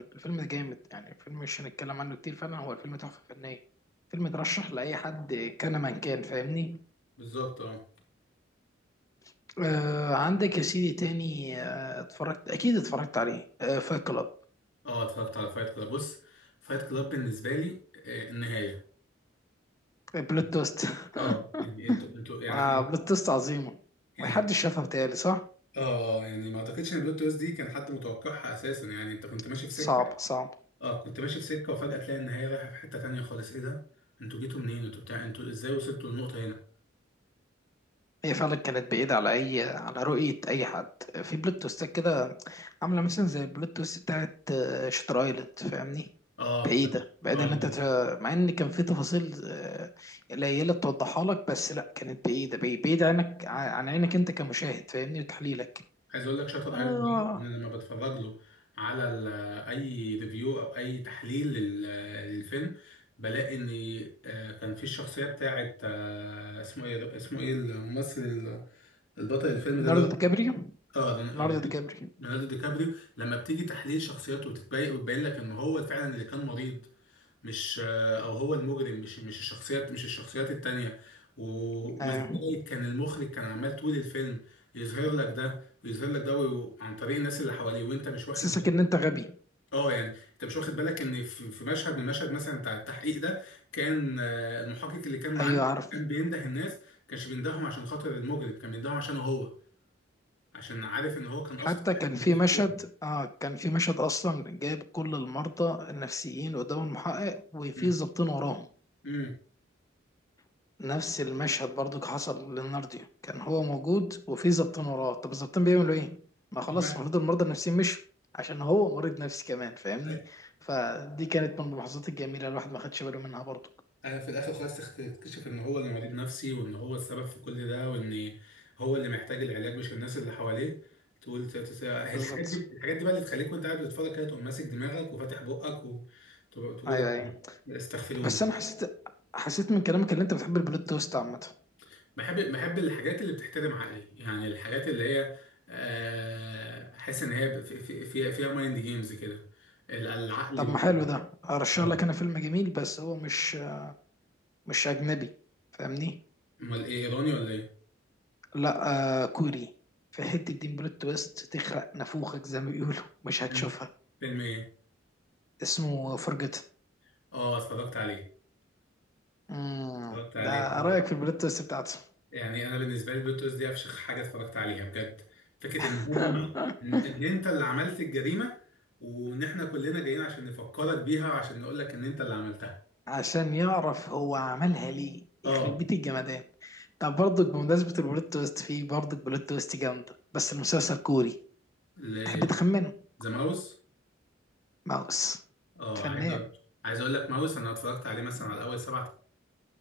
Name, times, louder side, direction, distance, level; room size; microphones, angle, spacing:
voice 1, 0.0-3.6 4.1-6.8 9.6-14.3 20.1-22.2 22.5-23.8 24.2-25.4 29.8-30.5 38.2-40.9 41.1-46.1 46.6-55.7 56.7-57.4 69.8-70.7 71.3-72.1 82.0-82.4 88.4-89.4 95.4-95.9 101.6-108.7 110.8-116.2 116.5-118.0 118.4-123.6 132.1-132.6 136.9-137.6 138.2-138.9 139.3-141.5 150.6-153.9 154.7-155.3 155.8-156.2 158.5-159.7 160.1-163.9 165.6-166.6 169.5-172.0 175.8-177.2 183.1-190.0 190.3-191.4 192.3-192.9 194.9-195.4 195.9-196.5 198.4-198.5, left 1 dB, 15° left, 0.9 m, -30 dB
voice 2, 7.2-7.8 14.8-17.8 18.0-18.8 21.2-22.0 22.3-22.8 24.2-24.4 25.7-30.1 30.8-33.8 34.2-36.6 46.4-46.7 47.3-47.7 56.1-68.9 69.2-70.1 70.9-71.7 72.2-76.8 77.4-88.7 89.7-95.7 95.9-99.5 100.5-101.7 102.1-102.6 107.8-107.9 109.0-109.3 116.7-117.0 120.0-120.2 124.0-130.7 131.3-137.3 137.7-138.4 141.9-149.4 149.9-150.8 151.8-151.9 156.6-157.6 163.5-163.6 164.2-164.6 167.3-168.2 170.1-171.0 172.3-175.1 175.6-176.5 176.8-178.5 179.0-182.8 185.4-185.7 192.0-192.4 193.2-193.7 195.8-196.4 196.8-199.1, left 1 dB, 80° left, 3.1 m, -33 dB
11.5 x 9.2 x 3.1 m
head